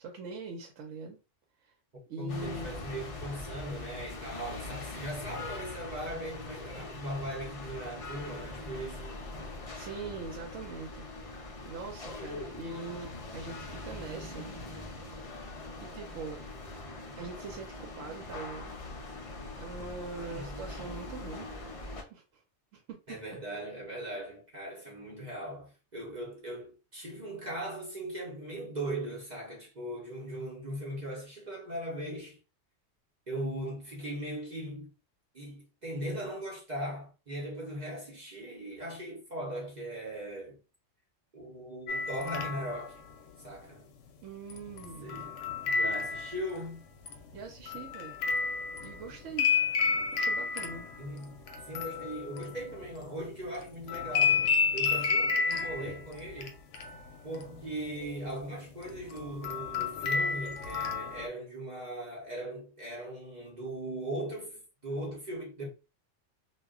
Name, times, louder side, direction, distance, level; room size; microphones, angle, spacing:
voice 1, 0.0-1.2 1.6-1.7 2.1-2.7 9.7-11.1 11.6-14.5 15.9-16.4 17.2-18.8 19.6-21.5 22.0-22.4 22.7-23.0 44.2-45.2 47.3-48.2 48.8-49.5 50.1-50.9, right 4 dB, 80° right, 0.9 m, -42 dB
voice 2, 2.2-9.1 20.4-20.9 23.1-32.4 33.3-34.9 35.3-40.6 41.3-43.0 43.4-43.9 45.0-45.4 45.6-46.9 51.0-54.4 54.7-56.5 57.2-65.7, right 1 dB, 40° right, 0.8 m, -39 dB
sound 1, 2.3-22.0, left 2 dB, 45° left, 0.4 m, -42 dB
sound 2, 41.9-42.9 44.5-46.6 47.1-53.3 53.6-56.5 56.7-57.7 58.0-58.3 58.8-61.3, left 5 dB, 75° left, 0.9 m, -31 dB
2.3 x 2.1 x 3.6 m
omnidirectional pair, 1.3 m